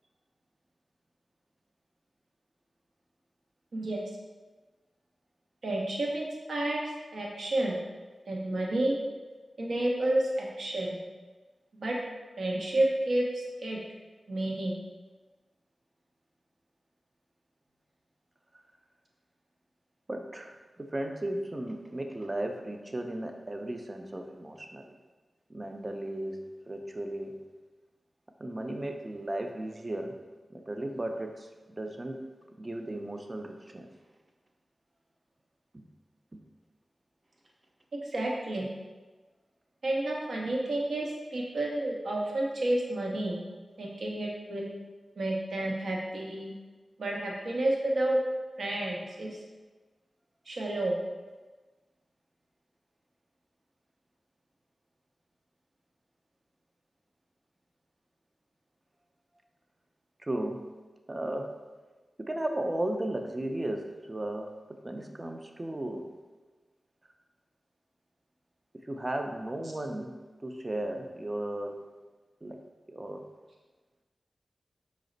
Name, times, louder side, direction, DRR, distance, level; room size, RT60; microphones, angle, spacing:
voice 1, 3.7-4.0 5.6-6.8 7.1-7.7 8.3-9.0 9.6-11.0 11.7-12.0 12.4-13.2 13.6-13.8 14.3-14.7 38.0-38.7 39.8-43.4 43.8-44.7 45.2-46.5 47.0-48.2 48.6-49.4 50.5-51.0, right 1 dB, 75° right, -3 dB, 0.7 m, -30 dB
voice 2, 20.1-24.9 25.5-26.4 26.7-27.3 28.4-30.2 30.5-31.5 31.8-32.2 32.6-33.9 35.7-35.8 36.3-36.4 60.2-60.7 61.1-61.6 62.2-66.1 68.8-70.2 70.4-71.8 72.4-72.6 72.9-73.2, right 1 dB, 25° right, 4 dB, 0.3 m, -35 dB
4.1 x 2.0 x 3.8 m, 1.3 s
wide cardioid pair, 100°, 0 cm